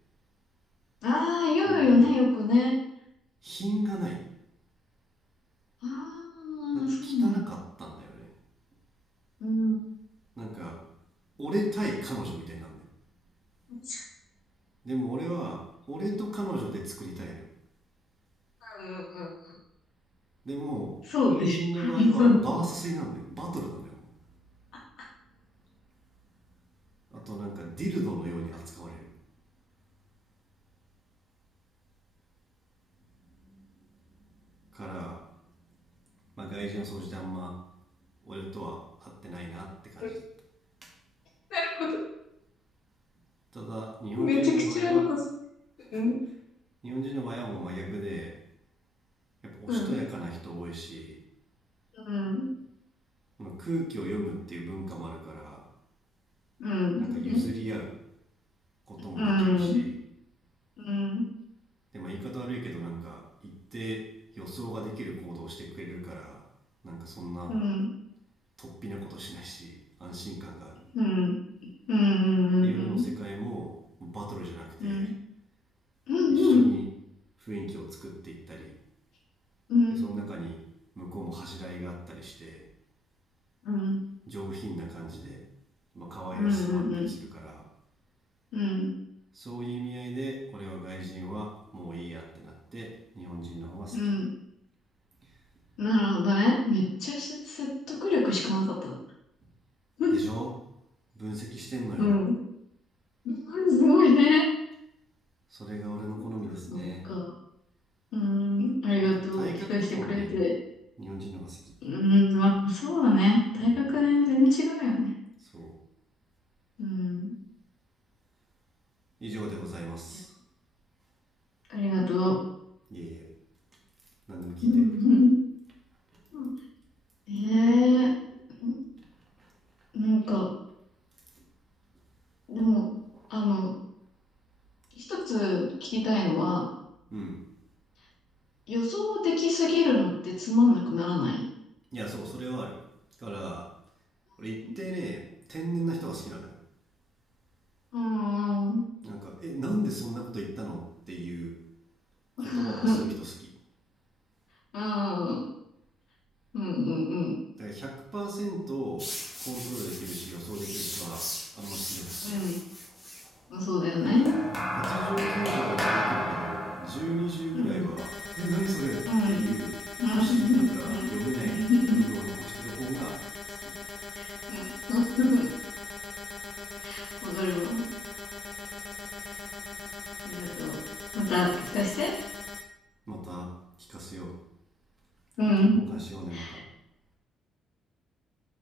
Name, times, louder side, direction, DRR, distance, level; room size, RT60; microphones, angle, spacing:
voice 1, 1.0-2.7 5.8-7.4 9.4-9.8 13.7-14.0 18.6-19.5 21.1-21.6 21.8-22.4 40.0-40.1 41.5-42.0 44.2-45.2 45.9-46.2 49.7-50.0 52.0-52.5 56.6-57.4 59.1-59.8 60.8-61.2 67.5-67.9 70.9-71.3 71.9-73.0 74.8-75.1 76.1-76.7 79.7-80.0 83.6-84.0 86.3-87.1 88.5-88.9 93.9-94.3 95.8-98.9 100.0-100.1 102.0-102.3 103.2-104.4 106.1-106.2 106.7-107.3 108.1-110.5 111.8-115.1 116.8-117.3 121.7-122.3 124.6-125.3 126.3-126.5 127.3-128.1 128.6-128.8 129.9-130.5 132.5-132.8 133.3-133.7 135.0-136.6 138.7-141.4 144.6-144.7 147.9-148.8 152.4-153.0 154.7-155.4 156.5-157.3 162.2-162.6 163.5-164.4 167.5-167.8 169.1-169.5 170.0-171.1 171.4-172.0 174.1-175.5 176.8-177.8 180.2-180.7 181.1-182.1 185.4-185.8 186.3-186.5, left 2 dB, 75° left, -5 dB, 2.3 m, -25 dB
voice 2, 1.7-2.0 3.4-4.2 6.7-8.3 10.4-10.8 11.4-12.9 14.8-17.5 20.4-21.0 21.3-24.1 27.1-29.1 33.4-33.7 34.7-35.2 36.4-37.6 38.2-40.2 40.8-40.9 43.5-45.1 45.9-46.0 46.8-48.4 49.4-51.2 53.4-55.6 57.0-57.9 58.9-60.0 61.9-64.0 64.3-66.4 66.8-67.6 68.6-70.8 72.6-75.1 76.3-76.9 77.4-78.7 79.9-80.6 80.9-82.6 84.3-85.4 85.9-87.7 89.3-94.1 100.1-100.5 101.1-102.1 105.5-107.1 109.0-110.3 111.0-111.7 113.6-113.8 115.5-115.8 119.2-120.3 122.9-123.3 124.3-124.8 126.1-126.2 129.4-129.5 137.1-137.4 141.9-142.8 143.2-143.7 144.4-146.5 149.0-151.6 152.4-153.5 157.6-159.1 159.4-162.5 164.0-164.3 164.7-169.8 170.1-171.6 172.0-173.2 173.5-173.7 183.1-183.5 183.9-184.4 185.6-186.7, right 1 dB, 25° right, -1 dB, 1.4 m, -36 dB
sound 1, 159.0-163.3 164.2-169.6, equal, 10° left, 1.1 m, -34 dB
sound 2, 168.0-182.6, left 3 dB, 35° left, 0.7 m, -40 dB
7.1 x 4.4 x 3.2 m, 0.80 s
cardioid pair, 165°, 0 cm